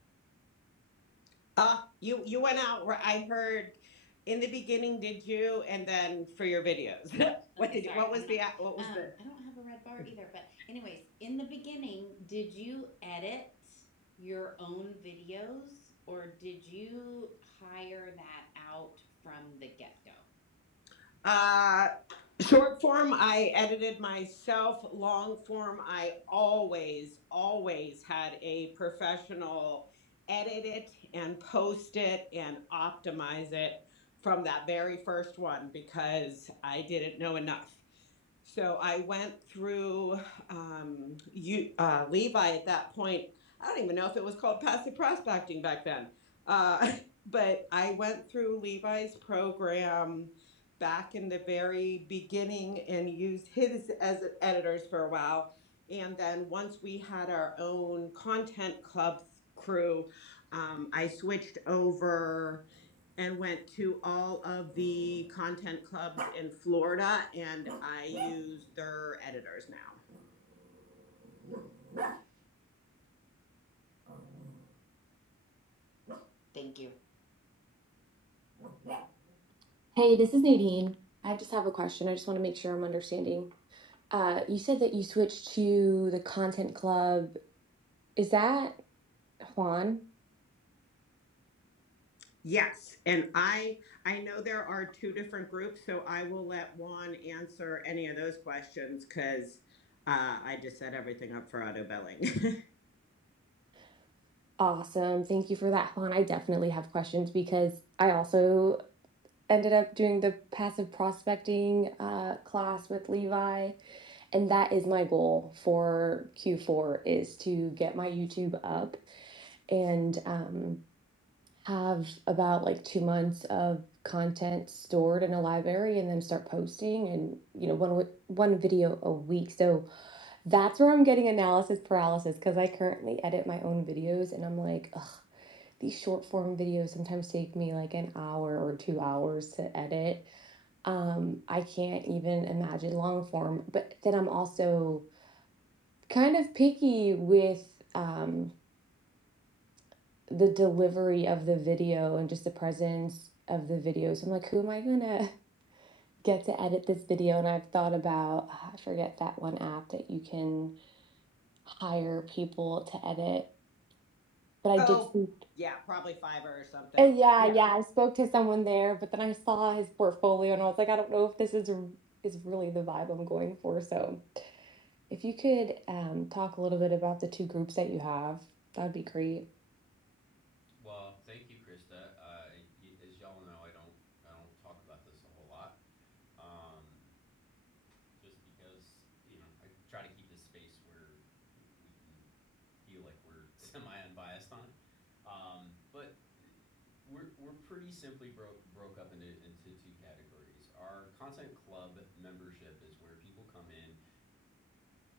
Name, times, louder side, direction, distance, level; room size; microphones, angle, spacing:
voice 1, 1.6-7.3 7.6-9.1 10.0-10.1 21.2-29.8 30.3-30.8 31.1-33.7 34.2-37.6 38.5-43.2 43.6-46.1 46.5-47.0 47.3-50.3 50.8-55.4 55.9-59.2 59.6-62.6 63.2-69.9 92.4-99.5 100.1-102.6 164.8-165.0 165.6-167.0 167.4-167.5, left 4 dB, 50° left, 0.9 m, -33 dB
voice 2, 7.7-13.9 14.2-20.2 76.5-76.9, left 1 dB, 35° left, 1.6 m, -45 dB
Growling, 62.1-65.5 66.2-66.4 67.6-68.7 70.1-72.2 74.1-74.7 76.1-76.2 78.6-79.4, right 3 dB, 40° right, 1.8 m, -45 dB
voice 3, 80.0-81.0 81.2-87.3 88.2-88.7 89.4-90.0 103.8-103.9 104.6-108.9 109.5-120.8 121.6-140.6 140.8-145.3 146.1-147.7 147.9-148.5 150.3-155.3 155.8-155.9 156.2-160.7 161.7-163.5 164.6-165.3 167.0-172.0 172.2-174.8 175.1-178.4 178.7-179.4, right 3 dB, 20° right, 0.4 m, -30 dB
voice 4, 180.8-184.0 184.2-187.1 187.9-191.2 191.5-192.2 192.9-196.5 196.8-204.3, left 1 dB, ahead, 5.1 m, -56 dB
9.7 x 7.9 x 3.4 m
head